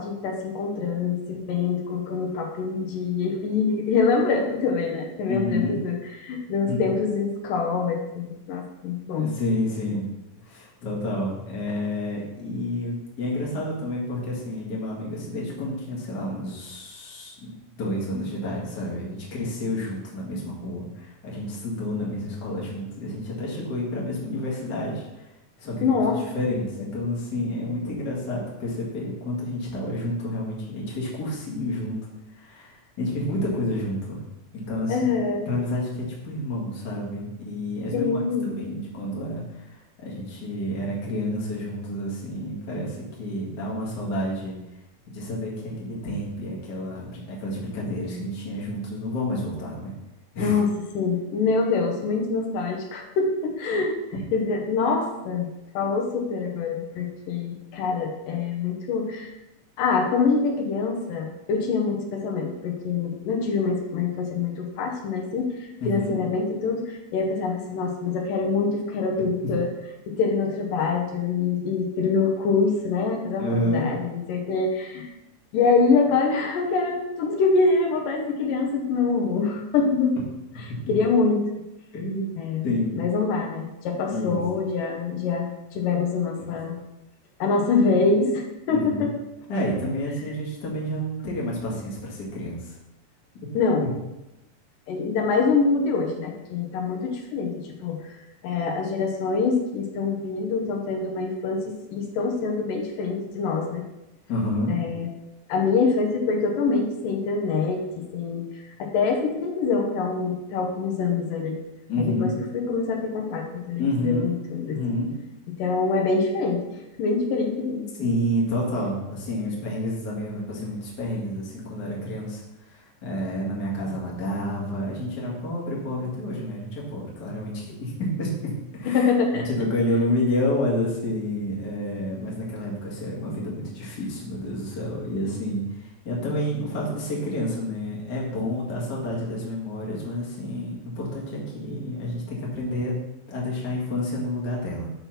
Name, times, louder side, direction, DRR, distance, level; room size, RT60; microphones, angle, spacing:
voice 1, 0.0-9.3 25.8-26.2 34.9-35.5 37.9-38.6 50.4-50.7 50.9-53.9 54.3-59.3 59.8-69.7 70.1-75.1 75.5-80.2 80.9-81.5 82.4-86.8 87.4-89.1 93.5-93.8 94.9-98.2 98.4-103.8 104.7-105.1 105.5-108.5 108.8-111.6 112.0-114.8 115.6-116.6 117.0-117.9 128.9-129.5, left 4 dB, 85° left, 2 dB, 2.6 m, -25 dB
voice 2, 5.3-5.8 6.7-6.8 9.2-10.1 10.4-25.3 25.6-25.9 26.3-32.0 32.3-34.3 34.5-35.0 35.5-38.2 38.6-44.6 45.1-49.9 50.3-50.6 65.8-66.2 69.4-69.5 73.4-73.9 81.9-82.3 82.6-83.0 84.1-84.4 86.4-86.5 88.7-89.1 89.5-92.8 93.4-93.6 104.3-104.7 111.9-112.4 113.8-114.3 114.6-115.1 118.0-142.9 143.3-144.9, left 1 dB, 35° left, -4 dB, 1.9 m, -29 dB
5.7 x 5.5 x 5.8 m, 0.94 s
omnidirectional pair, 3.9 m